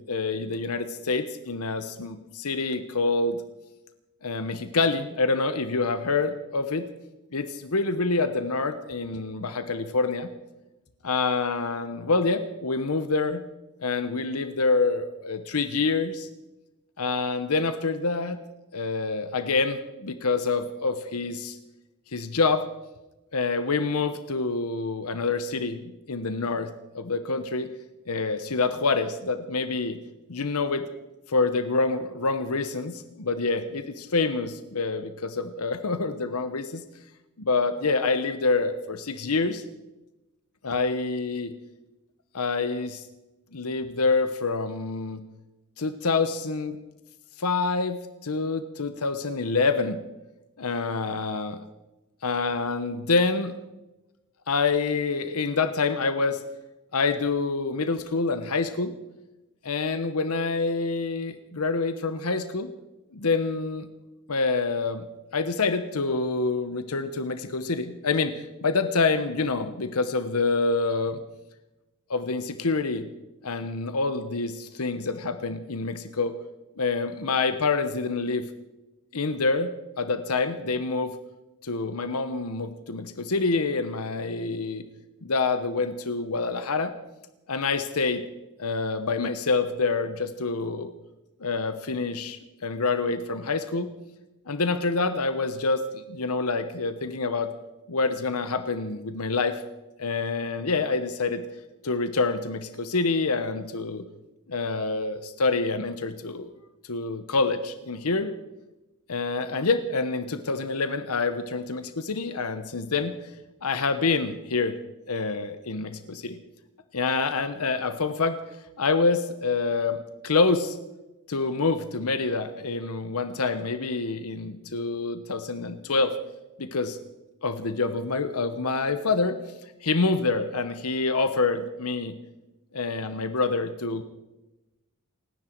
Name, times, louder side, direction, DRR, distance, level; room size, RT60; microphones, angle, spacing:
voice 1, 0.0-3.4 4.2-6.8 7.3-10.3 11.0-13.4 13.8-16.3 17.0-18.4 18.7-21.6 22.1-22.6 23.3-27.7 28.1-30.0 30.3-30.9 31.3-36.8 37.4-39.6 40.6-41.5 42.3-43.0 43.5-45.2 45.8-46.8 47.4-50.0 50.6-51.6 52.2-53.6 54.5-56.4 56.9-59.0 59.6-62.7 63.1-63.9 64.3-65.0 65.3-71.2 72.1-73.1 73.4-76.3 76.8-78.5 79.1-81.1 81.6-84.8 85.2-86.9 87.5-88.2 88.6-90.9 91.4-93.9 94.5-97.5 97.9-99.6 100.0-101.4 101.8-104.1 104.5-106.5 106.9-108.3 109.1-113.1 113.6-114.8 115.1-116.4 116.9-118.4 118.8-120.8 121.3-126.1 126.6-127.0 127.4-129.4 129.8-132.1 132.7-134.0, left 3 dB, 80° left, 10 dB, 1.0 m, -27 dB
29.0 x 10.5 x 4.6 m, 1.0 s
head